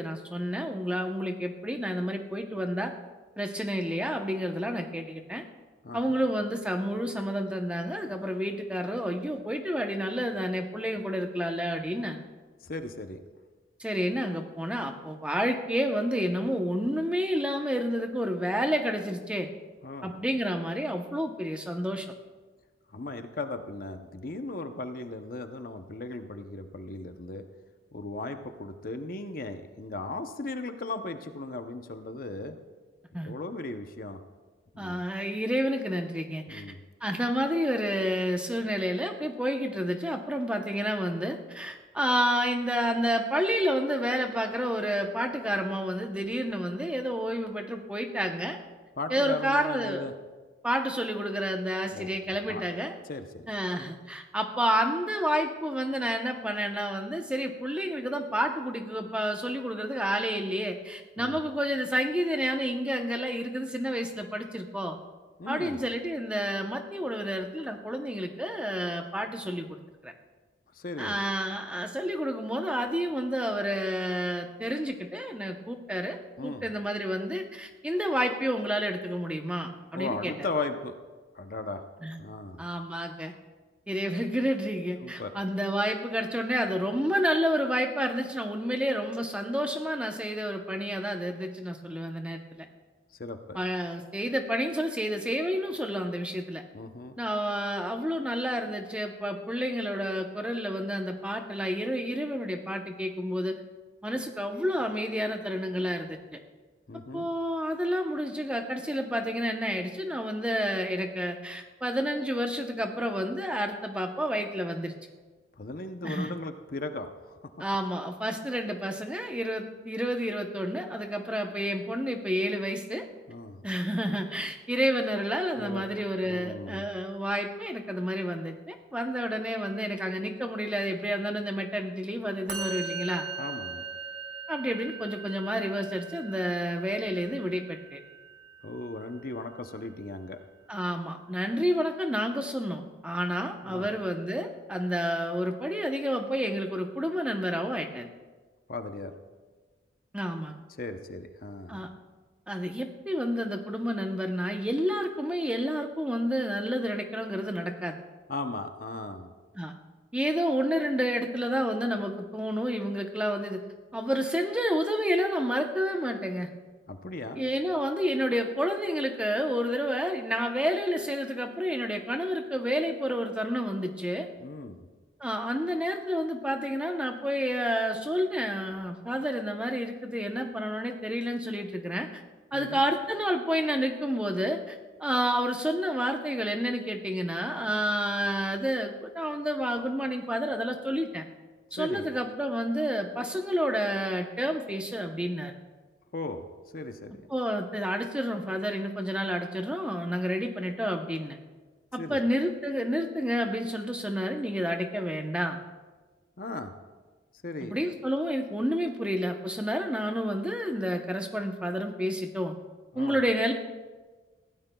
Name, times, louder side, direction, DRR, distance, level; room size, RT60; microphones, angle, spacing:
voice 1, 0.0-2.9 3.4-5.4 5.9-12.2 13.8-19.5 20.0-22.1 33.1-33.3 34.8-36.6 37.0-48.6 49.1-50.0 50.6-52.9 53.5-65.0 65.5-70.1 71.0-80.3 82.0-82.2 82.6-83.3 83.9-92.7 93.5-96.6 97.2-103.6 104.0-106.4 107.1-114.9 116.0-116.3 117.6-123.0 123.6-133.3 134.5-138.0 140.7-148.1 150.1-150.6 151.7-151.9 152.5-158.0 159.5-159.7 160.1-163.6 163.9-166.5 167.4-174.3 175.2-182.2 182.5-191.3 191.7-195.5 197.3-201.4 201.9-205.6 207.6-212.5 212.9-213.5, equal, 5° right, 4 dB, 0.8 m, -30 dB
voice 2, 12.6-13.2 19.8-20.2 22.9-27.4 27.9-32.6 33.1-34.2 34.7-35.0 36.5-36.8 49.0-50.1 51.9-52.6 53.1-53.5 61.2-61.4 65.4-65.8 70.7-71.2 76.4-76.7 79.9-80.9 81.3-81.8 82.2-82.6 85.0-85.3 93.2-93.6 96.7-97.2 106.9-107.3 115.6-117.4 123.3-123.6 125.6-125.8 126.2-126.9 133.4-133.9 138.6-140.4 143.6-143.9 148.7-149.1 150.8-151.9 158.3-159.3 166.9-167.4 174.4-174.9 182.5-182.8 191.8-192.1 196.1-196.4 196.7-197.3 202.0-202.2 206.4-206.7 207.4-207.8 212.9-213.2, left 2 dB, 50° left, 7 dB, 0.7 m, -37 dB
Musical instrument, 132.5-139.8, right 4 dB, 45° right, 2.3 m, -40 dB
21.5 x 16.0 x 2.3 m, 1.3 s
head